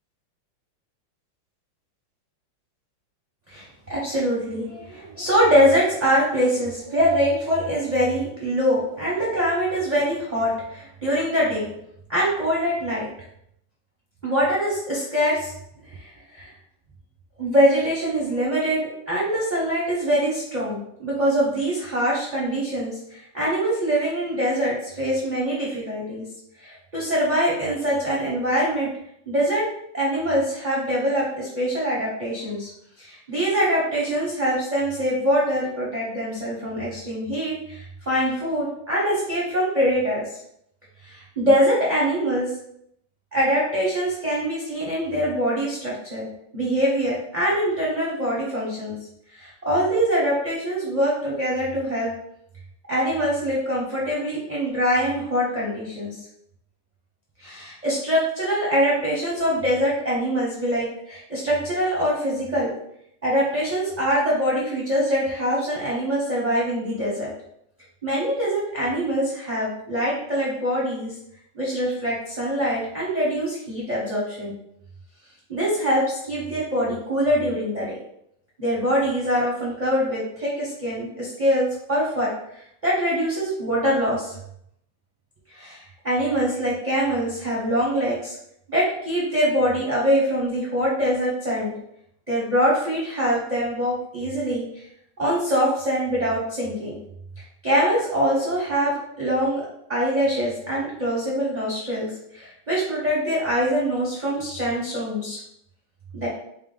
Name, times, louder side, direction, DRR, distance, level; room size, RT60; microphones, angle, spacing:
voice 1, 3.5-11.7 12.1-13.0 14.2-15.5 16.0-16.5 17.4-26.2 26.6-28.9 29.3-29.7 29.9-32.7 33.0-40.4 41.0-42.5 43.3-46.3 46.5-49.0 49.3-52.1 52.9-56.2 57.4-62.7 63.2-67.3 68.0-71.1 71.5-74.5 75.5-77.9 78.6-84.4 85.5-88.4 88.7-91.7 92.3-94.8 95.2-96.9 97.6-99.6 99.9-105.4 106.1-106.3, equal, 30° right, -7 dB, 0.8 m, -24 dB
4.7 x 2.2 x 3.8 m, 0.74 s
omnidirectional pair, 2.0 m